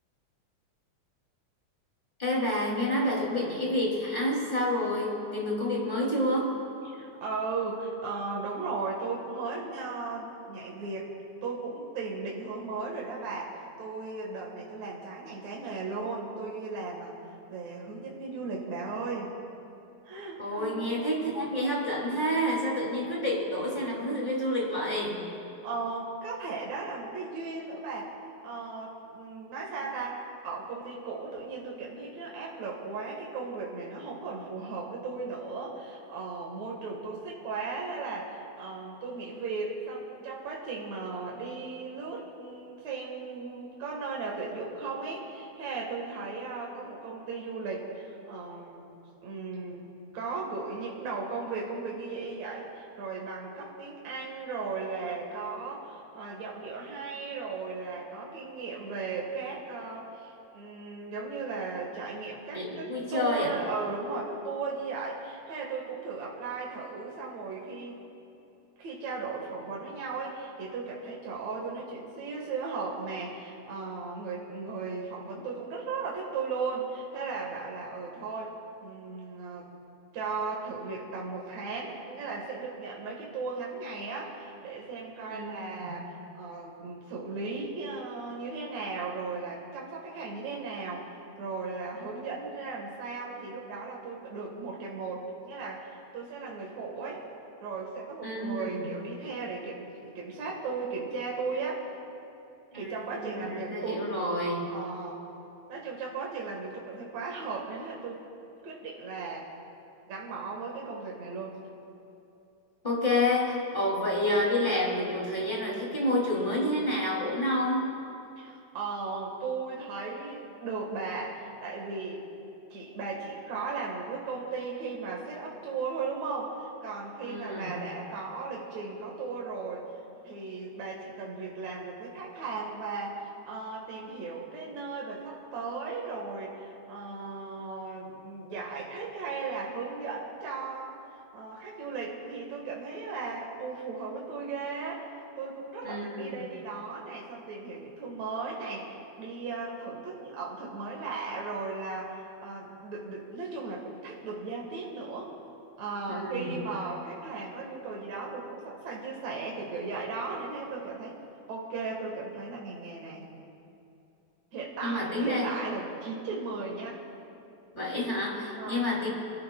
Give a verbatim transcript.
Ê bà, nghe nói bà chuẩn bị nhảy việc hả? Sao rồi? Tìm được công việc mới chưa? Ừ, ờ, đúng rồi, tôi cũng mới ờ, nhảy việc, tôi cũng tìm định hướng mới rồi đó bà. Tôi đợt này tôi làm trái ngành trái nghề luôn, tôi làm ờ, về hướng dẫn viên du lịch bà ơi. Ôi, nghe thích thế, nghe hấp dẫn thế. Sao tự nhiên quyết định đổi sang làm hướng dẫn viên du lịch vậy? Ờ, có thể đó là một cái duyên nữa bà. Ờ, ừm, nói sao ta, ở công ty cũ tự nhiên tôi cảm thấy nó áp lực quá, cái công việc này nó không còn phù hợp với tôi nữa. Ờ, môi trường toxic quá, thế là ờ, tôi nghỉ việc. Xong trong quá trình mà đi lướt ừm, xem có nơi nào tuyển dụng không ấy, thế là tôi thấy ờ, có một công ty du lịch ờ, ừm, có gửi những đầu công việc công việc như vậy vậy rồi bằng cấp tiếng Anh, rồi là có ờ, giọng điệu hay, rồi là có kinh nghiệm về các ờ, ừm, giống như là trải nghiệm các Trải nghiệm cái vui chơi tour. à? Ừ, đúng rồi, các tour như vậy. Thế là tôi cũng thử apply thử, xong rồi khi khi trao đổi phỏng vấn với nhau ấy thì tôi cảm thấy trời ơi, tôi nói chuyện siêu siêu hợp mà. Ờ, người người phỏng vấn tôi cũng rất rất là thích tôi luôn. Thế là bảo là ừ thôi, ừm, ờ, cho thử việc tầm một tháng, nghĩa là sẽ được nhận mấy cái tour ngắn ngày á, để xem coi Ừ. là ờ, xử lý ờ, như thế nào, rồi là chăm sóc khách hàng như thế nào, rồi là hướng dẫn ra làm sao. Thì lúc đó là tôi được một kèm một, nghĩa là tôi sẽ là người phụ ấy, rồi sẽ có một người Ừ. kiểu đi theo để kiểm kiểm soát tôi, kiểm tra tôi á. Thì trong quá trình làm À, việc tôi tôi hiểu rồi. ờ, nói chung trong quá trình làm việc tôi cảm thấy quá hợp, nên là tôi quyết định là gắn bó với cái công việc này luôn. Ok. Ồ, vậy à, đi làm được một thời gian rồi thấy cái môi trường mới như thế nào? Ổn không? Ờ, tôi thấy được bà, tại vì chị bà chỉ có làm được với công ty khi mà set up tour thôi, đúng không? Còn khi mà bà Ừ. đã có lịch trình, có tour rồi thì bà chỉ cần việc làm việc với khách hàng và ờ, tìm hiểu cái nơi bà sắp tới, rồi ờ, giải thích hay là hướng dẫn cho ờ, khách du lịch. Thì tôi cảm thấy là ồ, phù hợp với tôi ghê á. Tôi cũng rất là thích đi đây Ừ. đi đó này, xong tìm hiểu những thứ mới này, đi ờ, thưởng thức những ẩm thực mới lạ, rồi là ờ, được, được, nói chung là cũng thích được giao tiếp nữa. Ờ, khi Ừ. mà khách hàng có nhu cầu gì đó tôi cũng sẵn sàng chia sẻ, kiểu kiểu vậy đó, nên thế tôi cảm thấy ok. Tôi cảm thấy là ngành nghề này hiện Nhưng mà tại tính hiện ra tại là chín trên mười nha. vậy hả? Nhưng Ờ. mà tính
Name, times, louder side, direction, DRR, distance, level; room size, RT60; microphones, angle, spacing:
voice 1, 2.2-6.6 20.4-25.2 62.5-63.5 85.3-85.9 98.2-98.9 102.7-104.7 112.8-117.9 127.2-127.7 145.8-146.4 156.1-156.5 164.8-165.5 167.7-169.1, left 1 dB, 15° left, -3 dB, 2.5 m, -29 dB
voice 2, 6.9-11.1 11.4-17.2 17.5-19.3 20.0-21.0 25.6-28.2 28.4-48.9 49.2-49.9 50.1-68.0 68.8-78.6 78.8-79.7 80.1-97.3 97.6-101.9 102.7-104.1 104.7-105.2 105.7-108.2 108.6-109.5 110.1-111.6 118.4-122.3 122.7-129.9 130.2-141.1 141.3-155.3 155.8-161.2 161.5-163.3 164.5-167.0 167.8-168.1 168.6-168.8, right 4 dB, 65° right, -3 dB, 2.8 m, -36 dB
27.5 x 14.0 x 2.3 m, 2.7 s
omnidirectional pair, 3.4 m